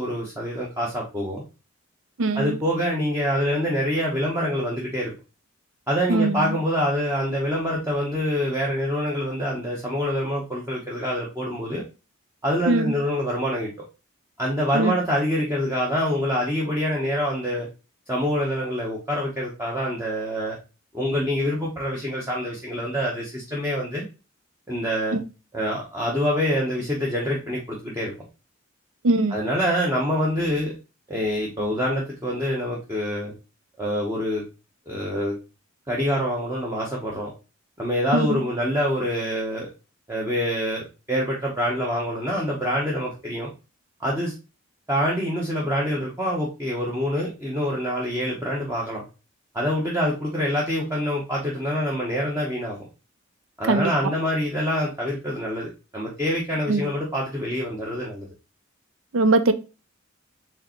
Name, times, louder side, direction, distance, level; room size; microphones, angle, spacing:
voice 1, 0.0-1.4 2.3-5.1 5.9-11.8 12.4-13.7 14.4-17.7 18.1-20.6 20.9-24.0 24.7-25.2 25.5-28.1 29.3-30.7 31.1-33.3 33.8-34.4 34.9-35.4 35.9-37.3 37.8-39.7 40.1-43.5 44.0-44.3 44.9-49.0 49.5-52.9 53.6-58.3, equal, 15° right, 1.0 m, -26 dB
voice 2, 2.2-2.6 6.1-6.6 12.7-12.9 14.7-14.9 25.1-25.2 29.0-29.4 38.1-38.4 53.7-53.9 56.7-56.8 59.1-59.5, right 2 dB, 80° right, 0.5 m, -21 dB
4.6 x 3.4 x 3.0 m
head